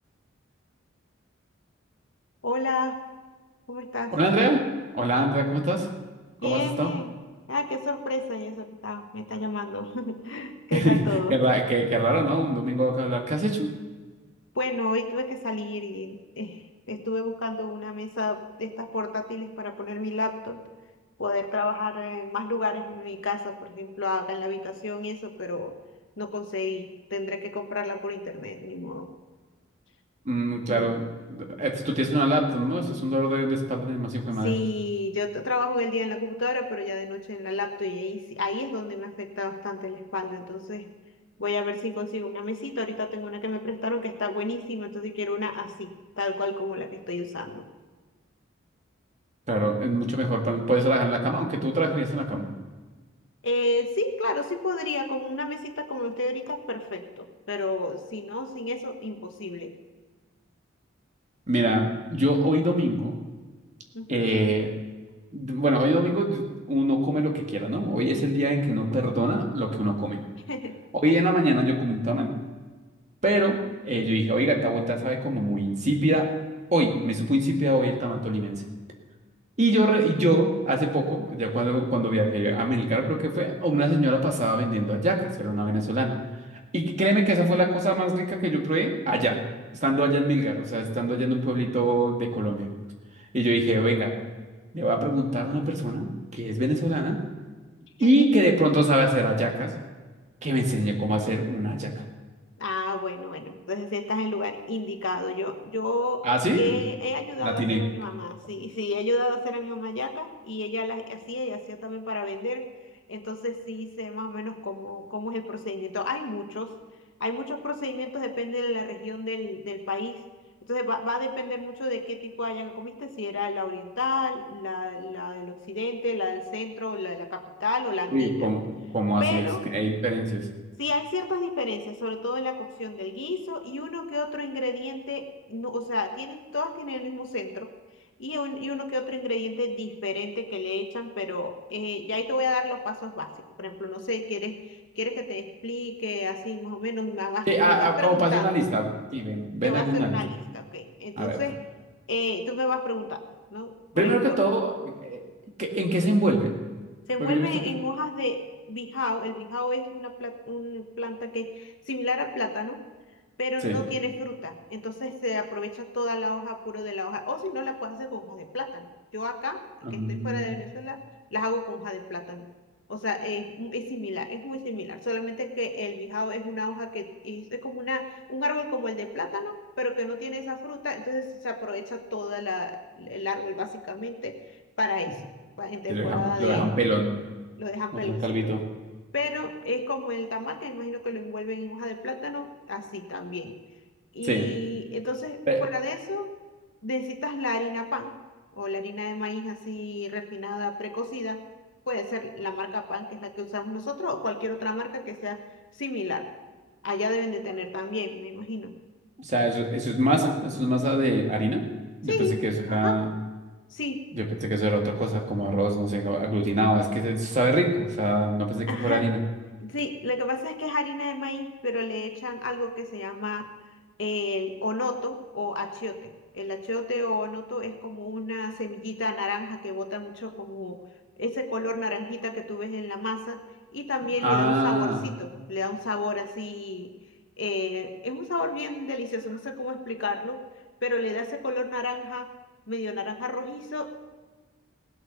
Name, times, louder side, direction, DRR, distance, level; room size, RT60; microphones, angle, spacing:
voice 1, 2.4-3.0 3.7-4.1 6.4-7.1 7.5-11.4 14.5-16.6 16.9-20.6 21.2-25.7 26.2-29.1 30.7-30.9 34.4-40.9 41.4-47.7 53.4-59.7 63.9-64.2 70.5-70.8 71.0-71.2 98.0-98.3 102.6-106.2 106.5-112.6 113.1-116.7 117.2-120.2 120.7-128.5 129.2-129.6 130.8-137.7 138.2-143.3 143.6-148.7 149.6-151.6 152.1-153.2 153.5-154.3 157.1-158.4 158.7-162.8 163.4-169.6 169.9-171.0 171.3-172.5 172.9-184.4 184.8-185.2 185.6-186.7 187.6-188.5 189.1-193.5 194.1-196.3 196.8-198.1 198.6-201.4 201.9-205.4 205.8-206.3 206.8-208.7 212.1-213.0 213.7-214.0 218.7-219.1 219.6-223.5 224.0-230.8 231.2-233.4 233.7-236.9 237.4-240.4 240.8-242.3 242.7-243.9, left 2 dB, 80° left, 6 dB, 1.4 m, -31 dB
voice 2, 4.1-4.6 4.9-5.9 6.4-6.9 10.7-13.7 30.3-31.0 31.3-34.5 49.5-52.4 61.5-63.1 64.1-64.7 65.3-70.2 70.9-72.3 73.2-73.6 73.8-76.3 76.7-78.6 79.6-86.1 86.7-89.4 89.8-92.7 93.3-94.1 94.7-97.2 98.0-99.7 100.4-102.0 106.2-106.8 107.4-107.8 128.1-128.6 128.9-130.5 147.5-150.2 151.2-151.4 153.9-154.8 155.0-155.2 155.6-156.6 157.2-157.5 163.6-163.8 169.8-170.5 185.9-187.1 187.9-188.6 194.2-194.5 195.5-195.6 209.2-211.6 212.0-213.1 214.1-219.2 234.2-235.0, right 1 dB, 35° right, 3 dB, 1.9 m, -24 dB
18.5 x 8.1 x 6.6 m, 1.3 s
head